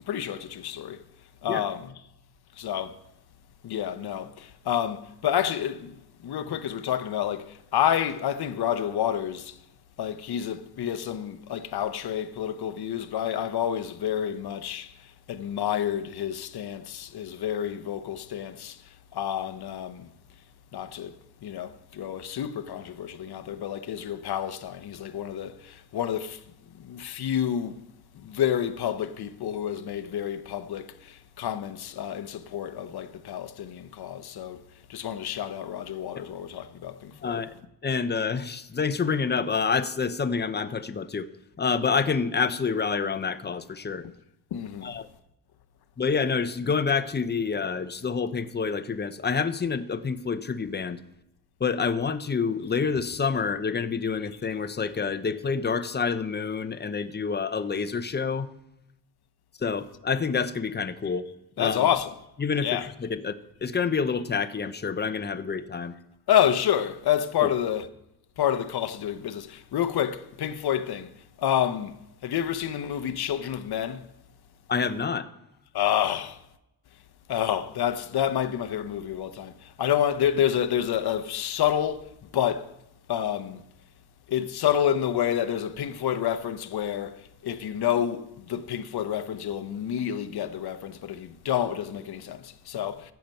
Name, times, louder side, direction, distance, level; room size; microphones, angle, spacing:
voice 1, 0.1-1.0 1.4-1.9 2.6-3.0 3.6-9.6 10.0-18.8 19.1-20.1 20.7-21.1 21.4-26.4 26.7-27.8 28.1-34.6 34.9-37.4 44.5-45.0 61.6-62.1 62.6-62.9 66.3-67.9 68.4-71.1 71.4-74.1 75.7-76.4 77.3-82.7 83.1-83.6 84.3-93.1, left 10 dB, 65° left, 0.8 m, -29 dB
voice 2, 37.2-37.5 37.8-41.3 41.6-44.1 44.8-45.1 46.0-51.0 51.6-58.5 59.6-61.3 61.6-61.9 62.4-63.3 63.6-65.9 67.4-67.5 74.7-75.3, left 5 dB, 25° left, 0.6 m, -28 dB
15.5 x 5.9 x 5.4 m
cardioid pair, 110°, 41 cm